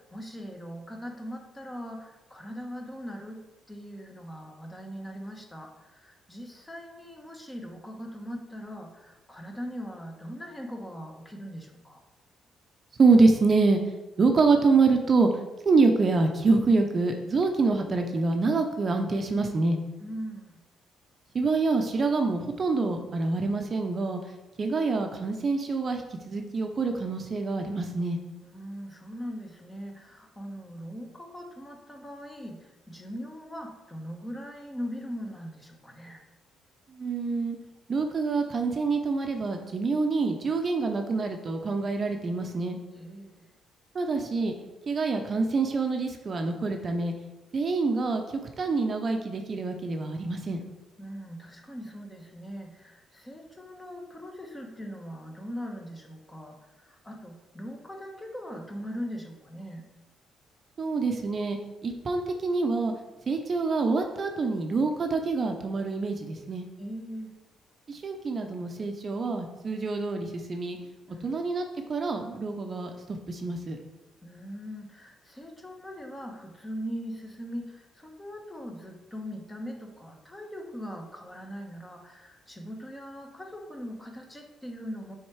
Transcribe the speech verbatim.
もし老化が止まったら体はどうなるっていうのが話題になりました。実際にもし老化が止まったら体にはどんな変化が起きるんでしょうか？そうですね。老化が止まると筋力や記憶力、臓器の働きが長く安定しますね。うん。シワや白髪もほとんど現れませんが、怪我や感染症は引き続き起こる可能性がありますね。うん、そうなんですね。あの老化が止まった場合、寿命はどのぐらい伸びるものなんでしょうかね？うーん、老化が完全に止まれば寿命に上限がなくなると考えられていますね。ええ。ただし、怪我や感染症のリスクは残るため、全員が極端に長生きできるわけではありません。うん、確かにそうですね。成長のプロセスっていうのはどうなるんでしょうか？あと、老化だけが止まるんでしょうかね？そうですね。一般的には成長が終わった後に老化だけが止まるイメージですね。ええ。思春期などの成長は通常通り進み、大人になってから老化がストップします。うーん、成長までは普通に進み、その後ずっと見た目とか体力が変わらないなら、仕事や家族の形っていうのも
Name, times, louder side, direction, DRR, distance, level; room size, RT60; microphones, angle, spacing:
voice 1, 0.0-12.0 20.0-20.6 28.4-36.2 42.9-43.5 51.0-59.9 66.8-67.3 71.1-71.2 74.2-85.2, equal, 15° left, 2 dB, 1.1 m, -40 dB
voice 2, 13.0-13.8 14.2-15.3 15.6-19.8 21.3-24.2 24.6-28.2 36.9-37.6 37.9-42.8 43.9-44.5 44.9-47.1 47.5-48.2 48.6-50.6 60.8-62.9 63.3-66.7 67.9-70.8 71.2-73.8, right 3 dB, 40° right, 4 dB, 0.6 m, -26 dB
6.2 x 3.6 x 4.7 m, 1.1 s
cardioid pair, 90°, 0 cm